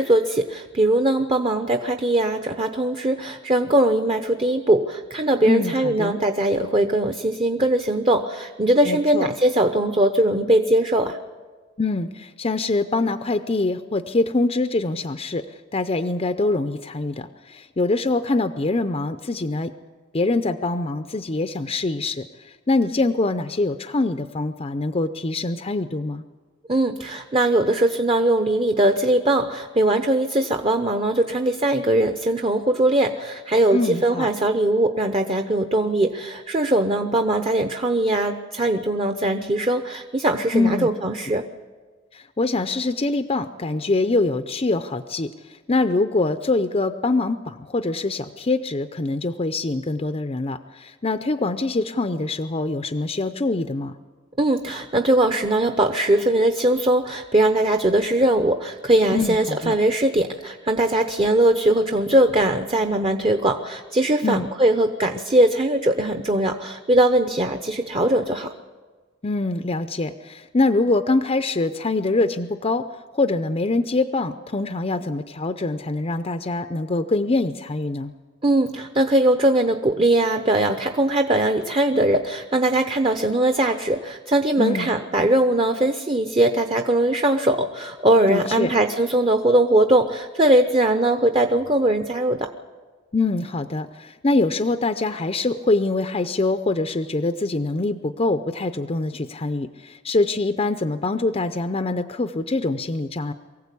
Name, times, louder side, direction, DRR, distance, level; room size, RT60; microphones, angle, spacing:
voice 1, 0.0-11.2 26.7-41.5 54.4-68.5 78.4-92.5, right 1 dB, 30° right, 6 dB, 0.9 m, -20 dB
voice 2, 5.5-6.2 8.8-9.3 11.8-15.4 15.7-19.7 20.1-26.2 33.7-34.3 40.5-40.9 42.1-53.9 59.1-59.8 64.2-64.5 69.2-72.8 73.1-78.1 84.6-84.9 88.3-88.7 93.1-103.3, left 2 dB, 30° left, 9 dB, 0.6 m, -24 dB
23.5 x 15.5 x 8.4 m, 1.4 s
head